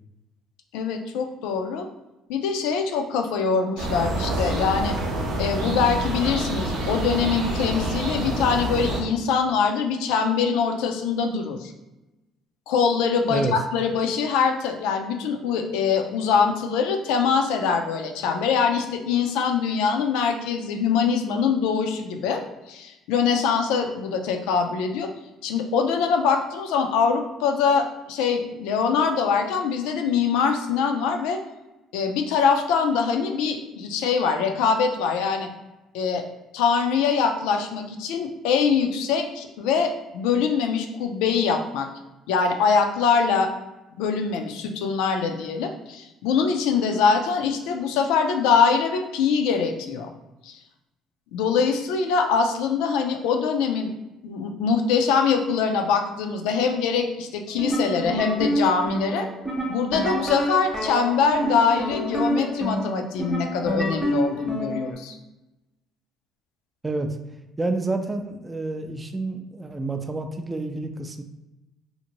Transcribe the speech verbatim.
Evet, çok doğru. Bir de şeye çok kafa yormuşlar işte, yani, eee, bu belki bilirsiniz, o dönemin temsili bir tane böyle insan vardır, bir çemberin ortasında durur. Kolları, Evet. bacakları, başı her ta yani bütün u eee, uzantıları temas eder böyle çembere. Yani, işte, insan dünyanın merkezi, hümanizmanın doğuşu gibi. Rönesans'a bu da tekabül ediyor. Şimdi o döneme baktığımız zaman Avrupa'da şey Leonardo varken bizde de Mimar Sinan var ve, eee, bir taraftan da, hani, bir şey var, rekabet var. Yani, eee, Tanrı'ya yaklaşmak için en yüksek ve bölünmemiş kubbeyi yapmak. Yani ayaklarla bölünmemiş, sütunlarla diyelim. Bunun için de zaten, işte, bu sefer de daire ve pi gerekiyor. Dolayısıyla aslında, hani, o dönemin mu muhteşem yapılarına baktığımızda hem gerek, işte, kiliselere hem de camilere, burada da bu sefer çember, daire, geometri matematiğinin ne kadar önemli olduğunu görüyoruz. Evet. Yani zaten, eee, işin, yani, matematikle ilgili kısmı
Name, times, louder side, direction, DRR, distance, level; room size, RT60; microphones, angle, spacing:
voice 1, 0.7-1.9 2.3-5.0 5.4-11.7 12.7-22.4 22.7-25.1 25.4-31.4 31.9-35.5 35.9-36.2 36.5-41.9 42.3-43.5 44.0-50.1 50.5-50.6 51.3-53.9 54.2-59.3 59.7-65.2, left 6 dB, 85° left, 5 dB, 0.4 m, -23 dB
sound 1, 3.8-9.0, right 1 dB, 80° right, 0.6 m, -27 dB
sound 2, 57.5-64.9, right 1 dB, 5° left, 0.7 m, -28 dB
voice 2, 66.8-67.2 67.6-71.2, right 2 dB, 20° right, 5 dB, 0.3 m, -28 dB
2.7 x 2.5 x 2.8 m, 1.0 s
supercardioid pair, 90°, 0 cm